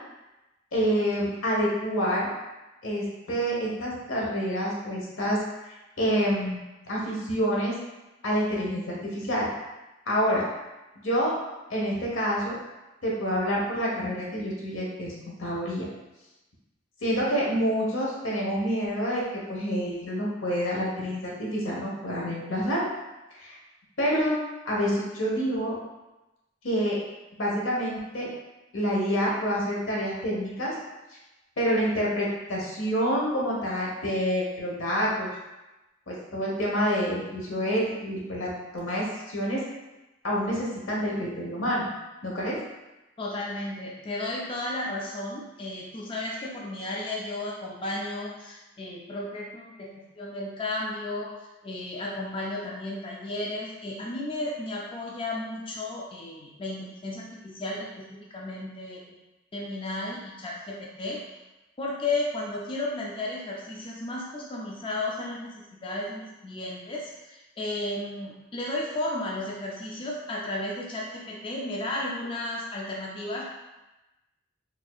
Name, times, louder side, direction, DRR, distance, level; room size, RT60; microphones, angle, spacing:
voice 1, 0.7-2.3 2.8-7.7 8.2-9.5 10.1-10.4 11.0-11.3 11.7-12.6 13.0-15.9 17.0-22.8 23.4-23.5 24.0-24.4 24.7-25.8 26.6-27.0 27.4-28.3 28.7-30.8 31.6-35.3 36.1-39.6 40.2-41.9 42.2-42.6, equal, 85° left, -4 dB, 1.0 m, -27 dB
voice 2, 43.2-51.3 51.6-59.0 59.5-61.2 61.8-73.4, left 2 dB, 25° left, -3 dB, 0.4 m, -33 dB
4.2 x 2.7 x 2.3 m, 1.0 s
head